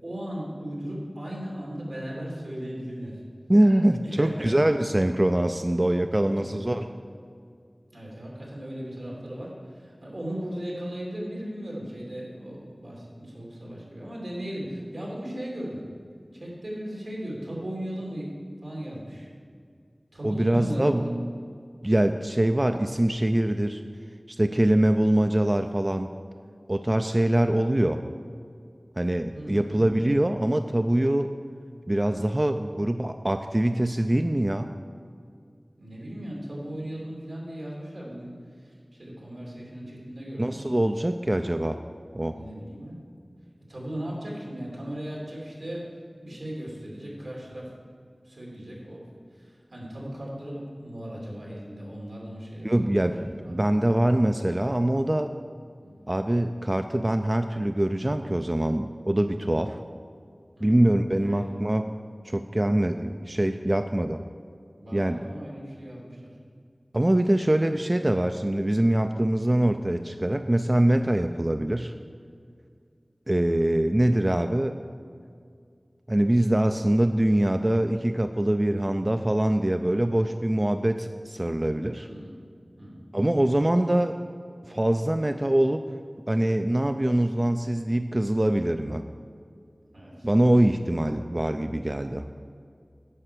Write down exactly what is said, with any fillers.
o an uydurup aynı anda beraber söyleyebilirler. Çok güzel bir senkron aslında, o yakalaması zor. Evet ya, hakikaten öyle bir tarafları var. Hani onu burada yakalayabilir miyiz bilmiyorum. Şeyde o bahsettiğin Soğuk Savaş gibi ama deneyelim. Ya bunu şey gördüm. Chat'te birisi şey diyor. Tabu oynayalım mı falan yazmış. O Tabulu mu biraz oynayalım daha, bakalım. ya şey var, isim şehirdir, işte kelime bulmacalar falan, o tarz şeyler oluyor. Hani Hmm. yapılabiliyor ama tabuyu biraz daha grup aktivitesi değil mi ya? Ne bileyim yani, tabu oynayalım falan diye yazmışlar bugün. Şeyde Conversation'ın chat'inde gördüm. Nasıl olacak ki acaba o? Ne bileyim ben. E, tabuda ne yapacak şimdi? Yani kamerayı açacak, işte bir şey gösterecek. Karşı taraf söyleyecek. O hani tabu kartları mı var acaba elinde? Onlarla mı şey Yok ya, yapıyorlar falan. bende var mesela ama o da, abi kartı ben her türlü göreceğim ki o zaman. O da bir tuhaf. Bilmiyorum, benim Hmm. aklıma çok gelmedi, şey yatmadı. Bana Yani bana öyle bir şey yazmışlar. ama bir de şöyle bir şey de var, şimdi bizim yaptığımızdan ortaya çıkarak mesela meta yapılabilir. Ee, nedir abi? Hani biz de aslında dünyada iki kapılı bir handa falan diye böyle boş bir muhabbet sarılabilir. Hmm. Hmm. Ama o zaman da fazla meta olup hani ne yapıyorsunuz lan siz deyip kızılabilir mi? Evet. Bana o ihtimal var gibi geldi.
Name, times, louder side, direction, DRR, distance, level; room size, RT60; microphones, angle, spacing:
voice 1, 0.0-3.2 4.0-4.5 5.7-5.8 6.2-6.9 7.9-15.9 16.3-18.3 18.6-19.3 20.1-21.2 29.3-29.8 35.8-40.6 42.3-43.0 43.7-45.9 46.2-47.7 48.2-49.0 49.3-53.8 55.8-56.0 60.6-61.5 64.8-66.3 82.0-82.3 82.8-83.0 89.9-90.3, equal, 85° right, -4 dB, 2.6 m, -37 dB
voice 2, 3.5-6.9 20.2-21.0 21.8-23.8 24.4-26.1 26.7-28.0 29.0-31.3 31.9-34.7 40.4-41.8 42.1-42.4 52.6-55.3 56.1-59.8 60.6-61.9 62.2-64.2 64.9-65.2 66.9-71.9 73.3-74.8 76.1-82.1 83.1-84.2 84.7-85.8 86.3-89.0 90.2-92.3, right 1 dB, 30° right, 7 dB, 0.3 m, -23 dB
9.9 x 4.5 x 6.7 m, 2.2 s
wide cardioid pair, 40°, 0 cm